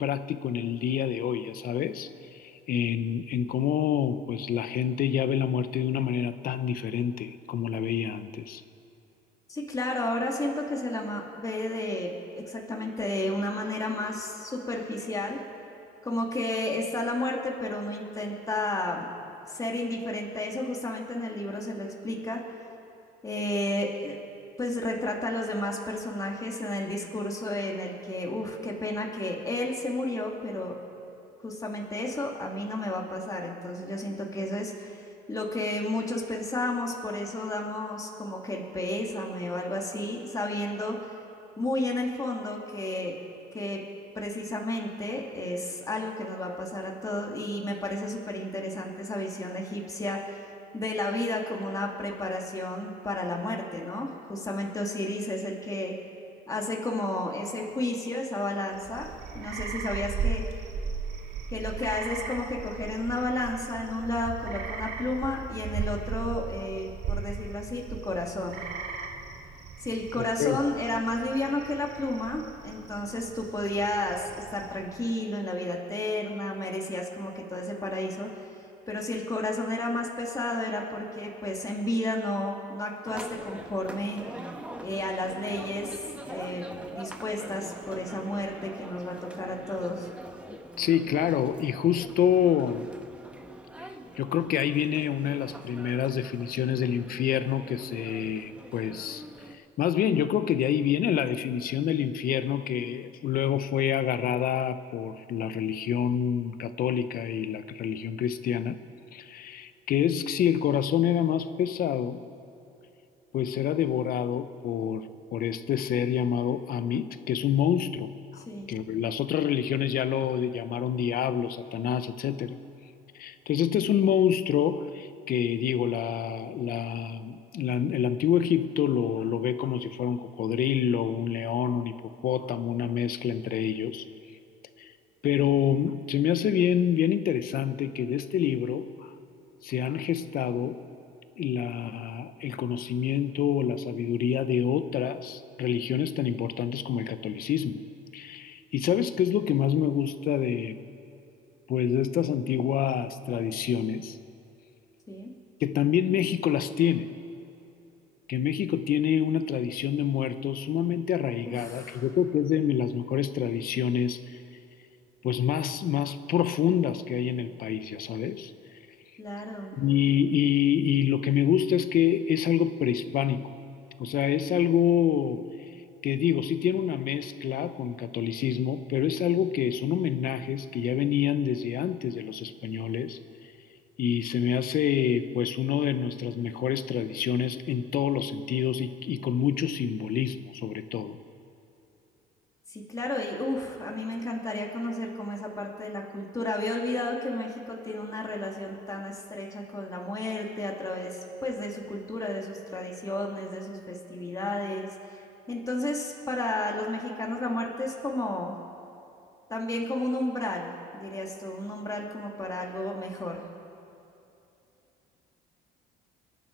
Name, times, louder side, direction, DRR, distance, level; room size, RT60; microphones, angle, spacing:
voice 1, 0.0-8.6 70.2-70.6 90.8-92.9 93.8-93.9 94.2-99.2 99.8-108.8 109.1-112.2 113.3-118.1 118.7-122.6 123.2-132.0 132.2-134.0 134.8-134.9 135.2-139.1 139.6-140.8 141.4-147.8 148.1-150.9 151.7-154.2 155.6-157.1 158.3-164.2 165.2-168.5 169.7-173.5 174.0-175.4 176.0-183.2 184.0-191.2, left 9 dB, 60° left, 12 dB, 0.8 m, -27 dB
voice 2, 9.5-15.4 16.0-19.1 19.5-22.5 23.2-24.2 24.6-30.8 31.4-41.0 41.6-43.1 43.5-43.8 44.2-50.4 50.7-56.0 56.5-59.1 59.3-60.4 61.5-68.6 69.8-78.5 78.9-84.2 84.8-86.0 86.3-90.1 118.4-118.7 155.1-155.3 161.5-162.0 169.2-169.8 192.7-205.2 205.5-208.5 209.5-213.5, left 1 dB, 20° left, 0 dB, 2.3 m, -32 dB
sound 1, 58.7-75.0, right 5 dB, 75° right, 2.0 m, -37 dB
sound 2, 83.0-99.5, right 1 dB, 5° right, 1.3 m, -44 dB
26.5 x 11.0 x 4.6 m, 2.8 s
cardioid pair, 110°, 17 cm